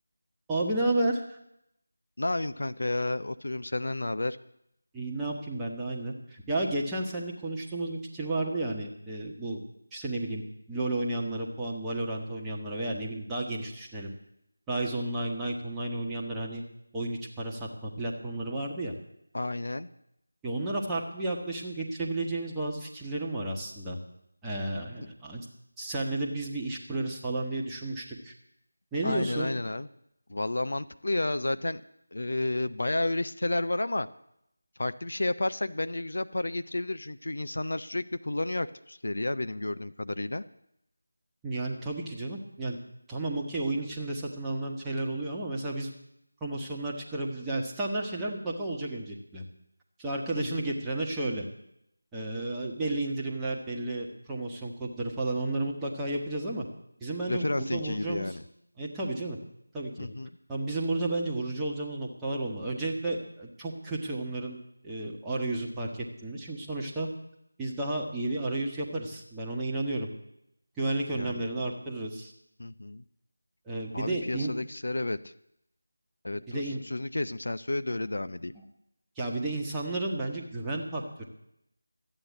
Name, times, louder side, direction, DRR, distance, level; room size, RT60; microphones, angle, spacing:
voice 1, 0.5-1.4 4.9-9.6 9.9-10.4 10.7-14.1 14.7-16.6 16.9-18.9 20.4-24.0 24.4-25.5 25.8-28.3 28.9-29.5 41.4-42.8 43.1-45.9 46.4-49.4 50.0-51.5 52.1-56.6 57.0-58.4 58.8-59.4 59.7-59.9 60.5-64.6 64.8-67.1 67.6-70.1 70.8-72.3 73.7-74.5 76.5-76.8 79.2-81.3, right 2 dB, 5° right, -4 dB, 1.2 m, -32 dB
voice 2, 2.2-4.4 19.3-19.9 29.0-29.9 30.3-31.8 32.1-34.1 34.8-40.4 50.3-50.7 57.3-58.4 60.0-60.3 71.1-71.4 72.6-73.0 73.9-75.3 76.2-78.5, left 2 dB, 60° left, 12 dB, 0.5 m, -31 dB
13.0 x 8.9 x 8.3 m, 0.80 s
figure-of-eight pair, 165°, 0 cm